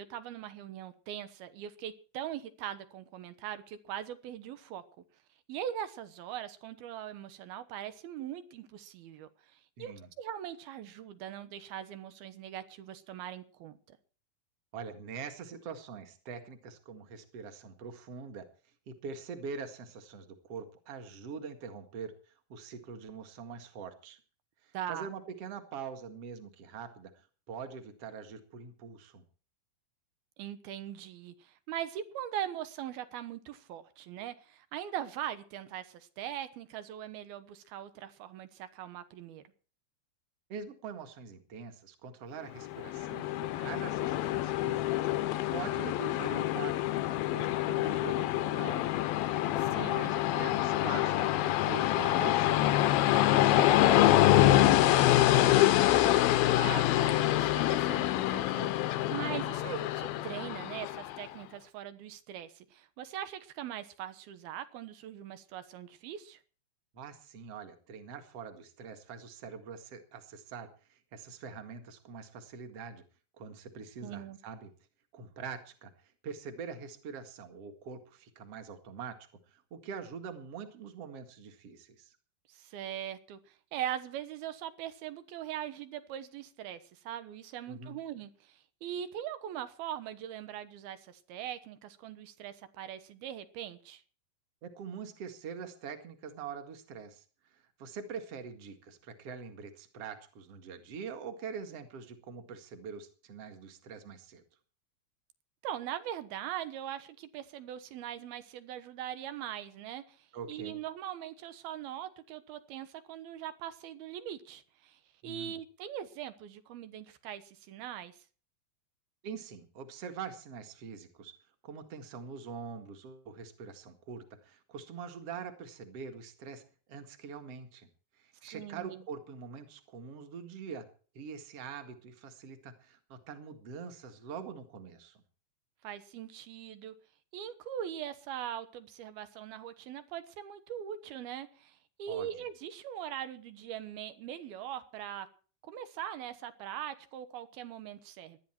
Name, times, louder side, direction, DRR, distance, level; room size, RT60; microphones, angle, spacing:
voice 1, 0.0-4.8 5.5-14.0 24.7-25.1 30.4-39.4 49.6-50.2 56.5-66.4 74.0-74.4 82.5-94.0 105.6-118.2 128.4-129.0 135.8-136.9 137.3-145.3 145.6-148.4, right 10 dB, 90° right, 11 dB, 3.2 m, -41 dB
voice 2, 9.8-10.1 14.7-18.5 18.9-24.2 24.6-29.2 40.5-47.0 47.3-49.0 49.4-55.8 66.9-73.0 73.4-74.7 75.1-75.9 76.2-79.2 79.5-82.1 87.7-88.0 94.6-97.2 97.5-104.4 110.3-110.8 115.2-115.6 119.2-121.3 121.6-126.6 126.9-127.9 128.2-130.9 131.1-135.2 142.1-142.3, right 6 dB, 45° right, 7 dB, 2.5 m, -44 dB
Train, 42.6-61.2, left 14 dB, 90° left, 2.8 m, -26 dB
19.0 x 12.5 x 4.5 m, 0.39 s
omnidirectional pair, 4.2 m